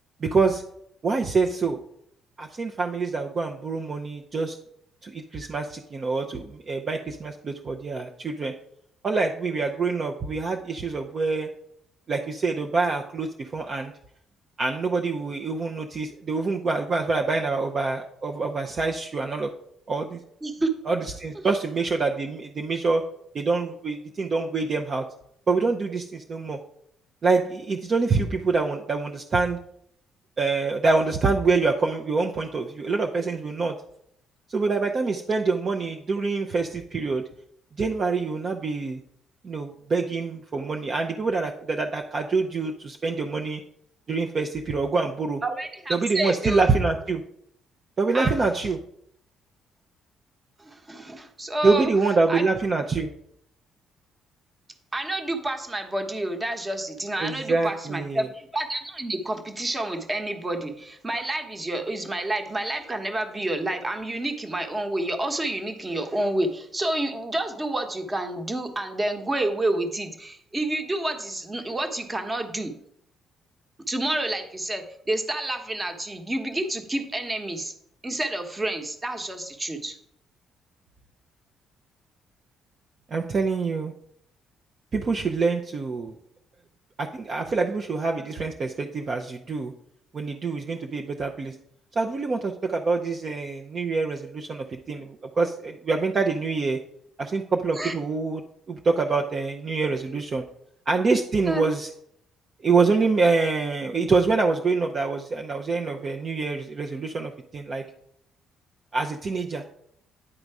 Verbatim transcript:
Because why I said so, I've seen families that will go and borrow money just to eat Christmas chicken or to uh, buy Christmas clothes for their children. Unlike we, we are growing up, we had issues of where, like you said, they'll buy our clothes beforehand and nobody will even notice. They will even go and, go and start buying our over, over, oversized shoe and all of all these all these things just to make sure that they they make sure they don't the thing don't weigh them out. But we don't do these things no more. Like it- it's only few people that want that will understand uh, that understand where you are coming, your own point of view. A lot of persons will not. So by by the time you spend your money during festive period, January you will not be, you know, begging for money. And the people that are, that, that, that cajoled you to spend your money during festive period or go and borrow, Already they'll have be the ones said still though. laughing at you. They'll be laughing at you. They'll be the So one that'll be I laughing at you. I no do pass my body oh, that's just it. You know, I no do pass myself. In Exactly. fact, I'm not in a competition with anybody. My life is your is my life. My life can never be your life. I'm unique in my own way. You're also unique in your own way. So you just do what you can do and then go away with it. If you do what is what you cannot do, tomorrow, like you said, they start laughing at you. You begin to keep enemies instead of friends. That's just the truth. I'm telling you, people should learn to. I think I feel like people should have a different perspective as you do. When you do, it's going to be a better place. So I really want us to talk about this uh, New Year resolution of a thing. Of course, uh, we have entered the New Year. I've seen a couple of people who, who talk about the New Year resolution, and this thing was it was only uh, it was when I was growing up that I was and I was hearing of a New Year resolution of a thing like as a teenager.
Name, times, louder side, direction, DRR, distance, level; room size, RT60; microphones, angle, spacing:
voice 1, 0.2-0.6 1.0-1.8 2.4-4.6 5.0-8.5 9.0-11.5 12.1-13.9 14.6-19.5 19.9-20.2 20.9-23.0 23.3-25.0 25.5-26.6 27.2-29.6 30.4-33.7 34.5-37.2 37.8-39.0 39.4-43.6 44.1-45.4 45.9-47.2 48.0-48.8 51.6-53.1 57.2-58.3 83.1-83.9 84.9-86.1 87.0-89.7 90.1-91.5 92.0-96.8 97.2-98.4 98.7-100.4 100.9-101.9 102.6-107.8 108.9-109.6, right 4 dB, 40° right, 2 dB, 0.6 m, -25 dB
voice 2, 45.4-46.6 48.1-48.3 50.6-51.9 52.3-52.4 54.9-72.7 73.9-77.7 78.0-79.9 97.7-97.9 101.5-101.7, right 1 dB, 20° right, 5 dB, 1.1 m, -29 dB
9.9 x 3.9 x 4.7 m, 0.70 s
cardioid pair, 105°, 0 cm